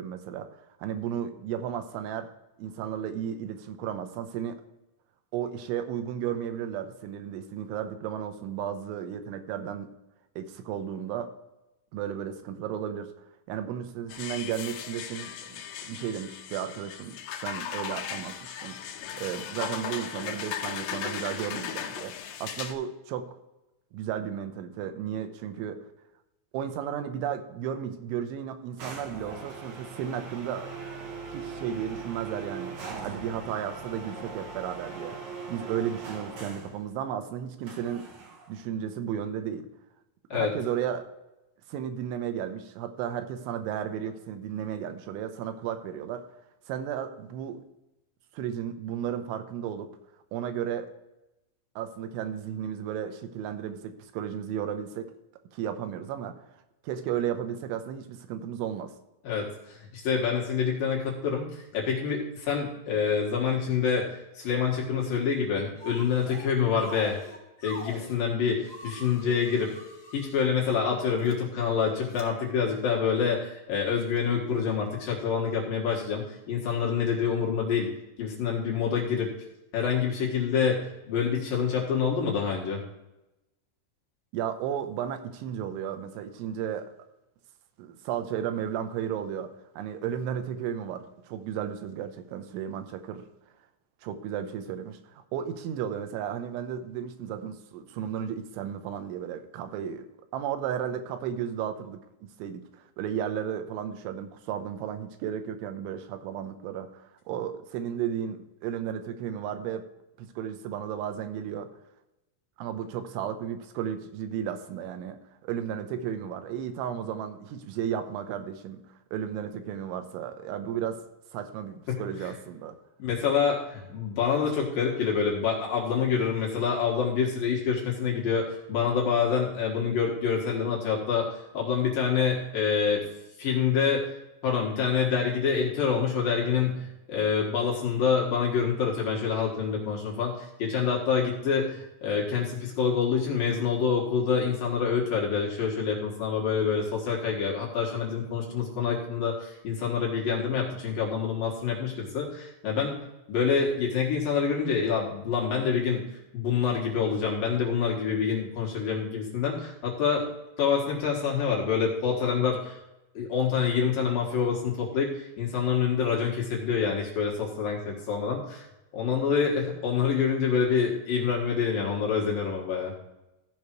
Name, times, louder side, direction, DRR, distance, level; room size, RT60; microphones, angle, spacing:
voice 1, 0.0-2.3 2.6-4.6 5.3-9.9 10.4-11.3 11.9-13.1 13.5-18.8 19.2-23.3 23.9-25.9 26.5-30.7 31.3-32.8 33.0-35.2 35.5-38.1 38.5-39.7 40.3-41.1 41.7-46.3 46.7-47.6 48.3-49.9 50.3-50.9 51.8-55.1 55.5-56.4 56.8-58.9 84.3-86.9 87.8-93.3 94.0-100.0 100.3-109.9 110.2-111.7 112.6-118.8 119.1-121.0 121.3-122.8, right 9 dB, 85° right, 8 dB, 3.3 m, -34 dB
sound 1, 14.1-22.7, left 9 dB, 75° left, 2.4 m, -37 dB
Machine Handicap Lift, 28.8-36.8 37.7-38.6, right 5 dB, 60° right, 2.1 m, -40 dB
voice 2, 59.2-64.1 64.3-67.2 67.6-69.7 70.1-77.9 78.2-79.3 79.7-82.8 121.9-122.3 123.0-131.3 131.5-133.0 133.4-134.0 134.4-153.0 153.3-156.0 156.3-160.3 160.6-162.8 163.1-168.7 168.9-172.9, left 6 dB, 60° left, -2 dB, 2.8 m, -27 dB
sound 2, 65.8-66.4 66.7-68.2 68.6-70.5 71.1-71.3 72.1-72.2, left 2 dB, 30° left, 3.0 m, -43 dB
15.0 x 5.3 x 4.5 m, 0.95 s
omnidirectional pair, 5.4 m